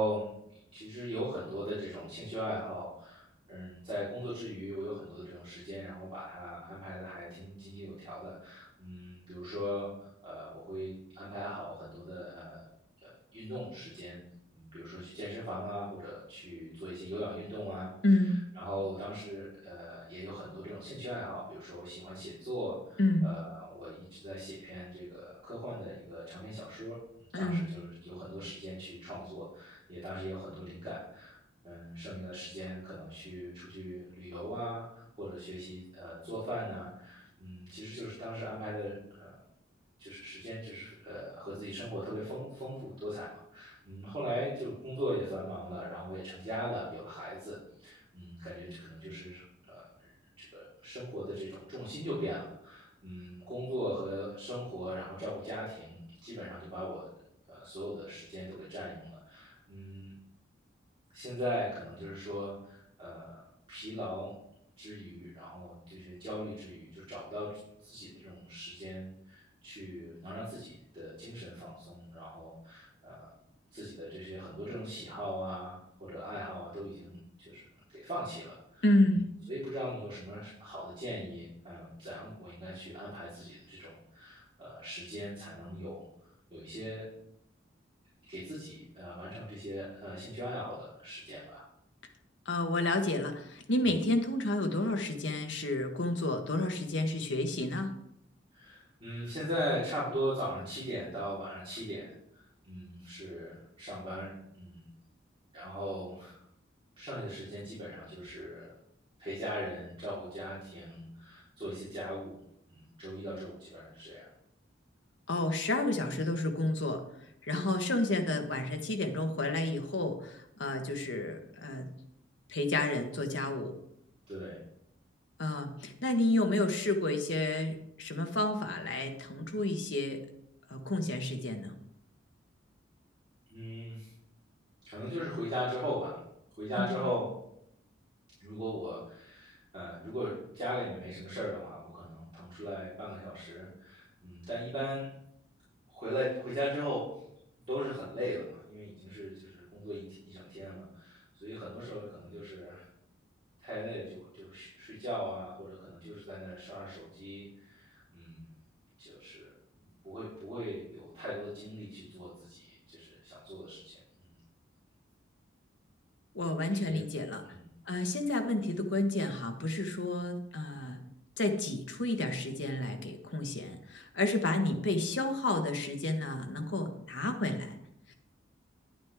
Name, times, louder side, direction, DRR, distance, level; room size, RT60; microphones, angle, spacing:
voice 1, 0.0-12.6 13.0-14.2 14.5-17.9 18.2-31.4 31.6-39.3 40.0-43.3 43.5-50.1 50.4-57.1 57.5-60.1 61.1-63.4 63.7-64.3 64.8-73.3 73.7-77.6 77.9-78.8 79.1-79.2 79.5-86.0 86.5-87.0 88.3-91.6 93.8-94.0 98.5-104.3 104.5-104.8 105.5-106.4 107.0-108.7 109.2-112.3 112.7-114.3 124.3-124.6 133.5-134.1 134.8-136.2 136.6-137.3 138.4-145.1 145.9-147.2 147.7-152.9 153.6-158.5 159.0-159.4 160.0-164.3 166.7-167.0 167.5-167.6, equal, 30° right, -9 dB, 4.1 m, -40 dB
voice 2, 18.0-18.4 23.0-23.3 27.3-27.6 78.8-79.3 92.4-97.9 115.3-117.0 117.4-121.9 122.5-123.8 125.4-130.2 130.7-131.7 136.8-137.0 166.3-167.4 167.9-171.0 171.4-177.8 178.1-178.2, left 2 dB, 75° left, 5 dB, 1.4 m, -31 dB
11.0 x 8.9 x 3.6 m, 0.75 s
head